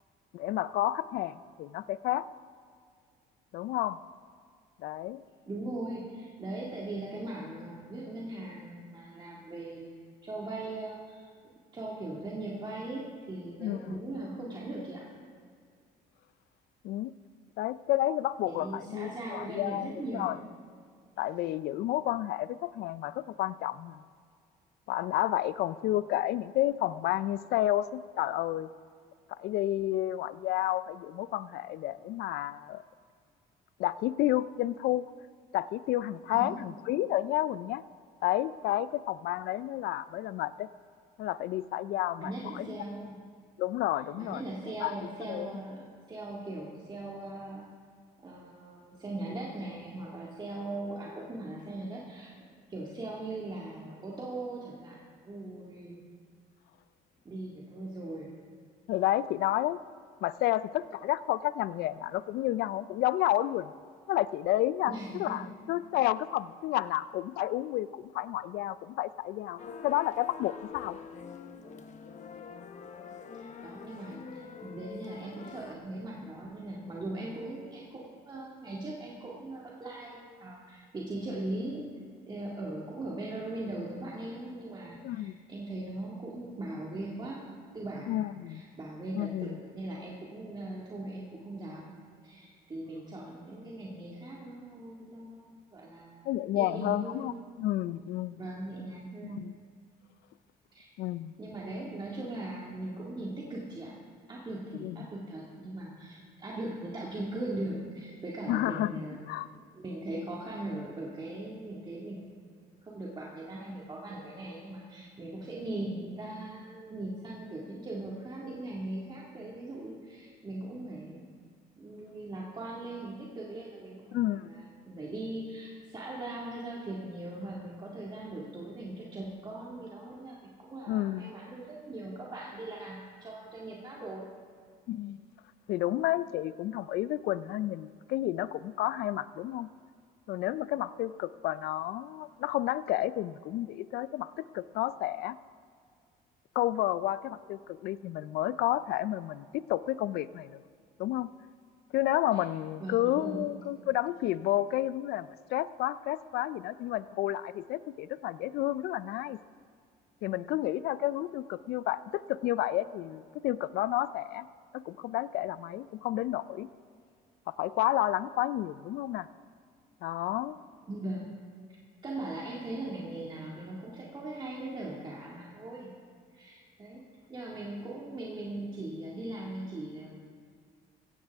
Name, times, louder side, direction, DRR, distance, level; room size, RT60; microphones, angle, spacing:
voice 1, 0.3-2.3 3.5-4.0 4.8-5.2 13.6-13.9 16.8-17.1 17.6-20.4 21.2-24.0 24.9-28.7 29.3-32.8 33.8-35.0 35.5-37.8 38.2-40.7 41.2-42.8 43.6-44.4 44.8-45.0 45.3-45.5 58.9-59.8 60.2-63.7 64.1-71.0 85.0-85.4 88.1-88.6 89.1-89.6 96.2-98.4 99.4-99.5 101.0-101.3 104.8-105.0 108.5-108.9 109.3-109.5 124.1-124.5 130.9-131.3 134.9-135.2 135.7-139.7 140.3-145.4 146.6-150.6 151.0-151.3 151.9-159.4 160.2-164.5 164.7-166.7 167.5-169.3 170.0-170.6, left 14 dB, 75° left, 17 dB, 0.4 m, -31 dB
voice 2, 5.5-9.9 10.2-11.3 11.7-15.1 18.4-20.3 36.3-36.6 42.2-43.2 44.2-47.6 48.2-52.3 52.7-55.0 55.2-56.0 57.2-58.3 64.9-65.4 73.3-81.8 82.3-87.4 87.7-91.9 92.2-96.3 96.5-97.3 98.3-99.5 100.7-100.9 101.4-104.0 104.3-109.3 109.7-112.3 112.8-121.2 121.8-134.3 152.3-152.4 152.8-153.5 170.9-171.3 172.0-175.9 176.3-177.0 177.3-180.1, right 2 dB, 25° right, -4 dB, 2.0 m, -40 dB
sound 1, 69.6-75.7, left 6 dB, 45° left, 1.0 m, -45 dB
16.0 x 15.5 x 3.5 m, 2.1 s
cardioid pair, 110°, 17 cm